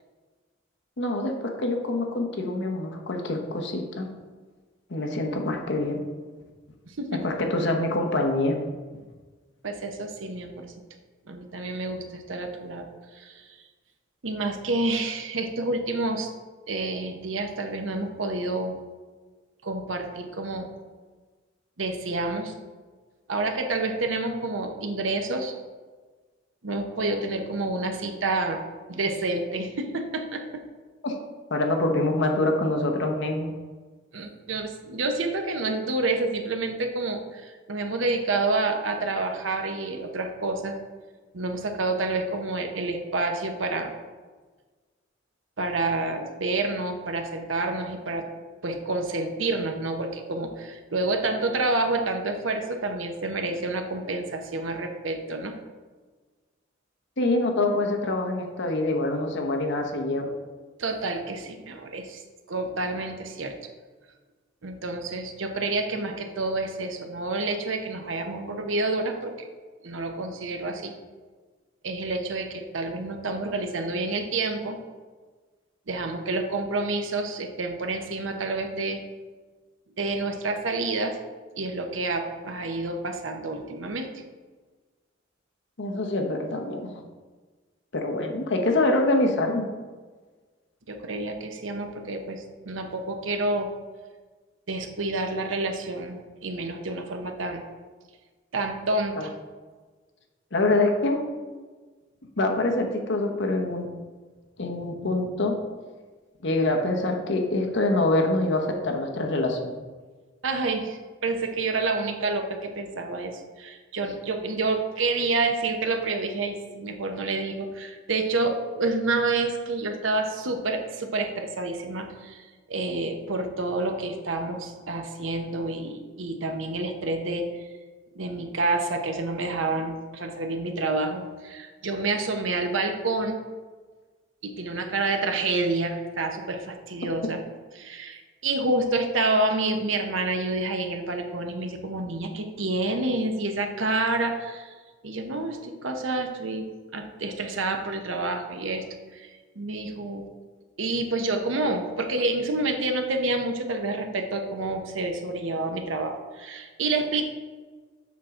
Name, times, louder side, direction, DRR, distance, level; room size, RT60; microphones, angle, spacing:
voice 1, 1.0-1.3 1.6-4.1 4.9-6.0 7.2-8.6 31.0-31.2 31.5-33.5 57.2-60.3 85.8-87.0 87.9-89.7 99.2-99.3 100.5-101.2 102.4-103.9 104.6-105.6 106.4-109.7, left 2 dB, 65° left, 3 dB, 1.0 m, -25 dB
voice 2, 9.6-10.7 11.3-12.9 13.1-13.6 14.2-16.3 16.7-18.7 19.6-20.7 21.8-22.5 23.3-25.5 26.6-28.6 28.9-30.6 34.1-40.8 41.3-43.9 45.6-48.3 48.6-55.5 60.8-62.2 62.5-63.5 64.6-69.5 69.8-70.9 71.8-74.8 75.9-79.0 80.0-81.2 81.5-84.1 90.9-93.7 94.7-96.2 96.4-97.6 98.5-99.3 110.4-127.7 128.1-133.4 134.4-137.4 137.7-144.7 145.0-148.8 149.1-150.3 150.8-157.2, right 2 dB, 85° right, 5 dB, 0.9 m, -28 dB
7.4 x 5.9 x 3.7 m, 1.4 s
head